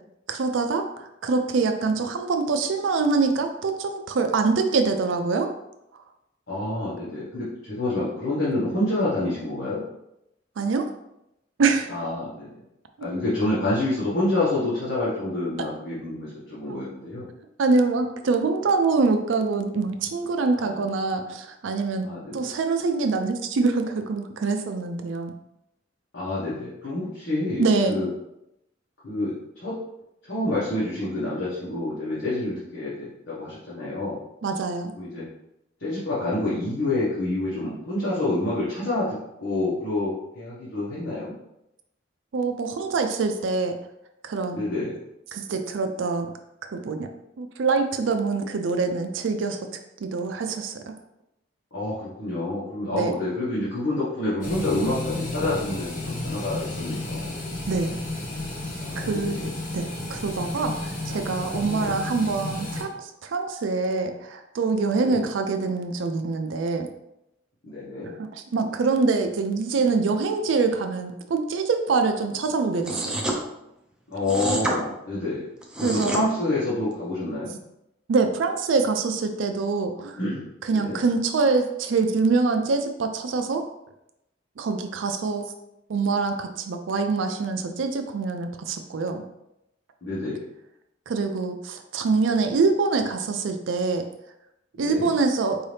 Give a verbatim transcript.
그러다가 그렇게 약간 좀 한 번 또 실망을 하니까 또 좀 덜 안 듣게 되더라고요. 아 네네. 근데 죄송하지만 그런 데는 혼자 다니신 건가요? 아니요? 아 네네. 아 그러니까 저는 관심이 있어서 혼자서도 찾아갈 정도였나 그게 궁금해서 여쭤본 거였는데요. 아니요. 막 저 혼자서는 못 가고 막 친구랑 가거나 아니면 아 또 네네. 새로 생긴 남자친구랑 가고 막 그랬었는데요. 아 네네. 그럼 혹시 그 네. 그 첫 처음 말씀해 주신 그 남자친구 때문에 재즈를 듣게 됐다고 하셨잖아요. 맞아요. 그 이제 재즈바 가는 거 이후에 그 이후에 좀 혼자서 음악을 찾아 듣고 그렇게 하기도 했나요? 어 뭐 혼자 있을 때 그런 네네. 그때 들었던 그 뭐냐 Fly to the Moon 그 노래는 즐겨서 듣기도 했었어요. 아 그렇군요. 그럼 아 네. 네 그래도 이제 그분 덕분에 그럼 혼자 음악까지 찾아 듣는 그런 변화가 있었네요. 네. 그 네. 그러다가 제가 엄마랑 한 번 프랑스 프랑스에 또 여행을 가게 된 적이 있는데 네네. 막 그런데 이제 이제는 여행지를 가면 꼭 재즈바를 좀 찾아보게 됐어요. 어 네네. 그럼 그 그래서 프랑스에서도 가 보셨나요? 네. 프랑스에 갔었을 때도 그냥 네. 근처에 제일 유명한 재즈바 찾아서 거기 가서 엄마랑 같이 막 와인 마시면서 재즈 공연을 봤었고요. 네네. 그리고 작년에 일본에 갔었을 때 네. 일본에서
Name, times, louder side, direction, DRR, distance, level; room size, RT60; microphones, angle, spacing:
voice 1, 0.3-5.5 10.6-10.8 11.6-11.9 16.7-16.8 17.6-22.1 22.3-25.4 27.6-28.0 34.4-34.9 42.3-43.7 44.2-44.6 45.3-46.3 46.6-47.1 47.4-49.7 50.0-50.9 52.9-53.1 57.7-58.0 59.0-59.4 59.7-66.9 68.2-73.1 75.8-76.2 78.1-80.2 80.7-83.6 84.6-85.5 85.9-89.2 91.1-94.1 94.8-95.6, right 4 dB, 90° right, 5 dB, 0.4 m, -25 dB
voice 2, 6.5-9.8 11.9-12.6 13.0-17.3 20.6-20.9 22.0-22.5 26.1-28.1 29.0-29.3 29.6-29.8 30.3-34.2 35.0-35.3 35.8-41.3 44.5-45.0 51.7-57.3 58.8-59.5 61.6-62.0 65.0-65.2 67.6-68.1 74.1-75.4 75.8-77.5 80.2-80.4 80.7-81.0 90.0-90.4 94.7-95.1, left 2 dB, 75° left, -9 dB, 1.3 m, -28 dB
sound 1, 54.4-62.8, left 2 dB, 45° left, 1.1 m, -32 dB
sound 2, 72.8-73.4 74.3-74.8 75.6-76.2, right 1 dB, 5° right, 0.5 m, -27 dB
4.6 x 2.7 x 3.3 m, 0.85 s
head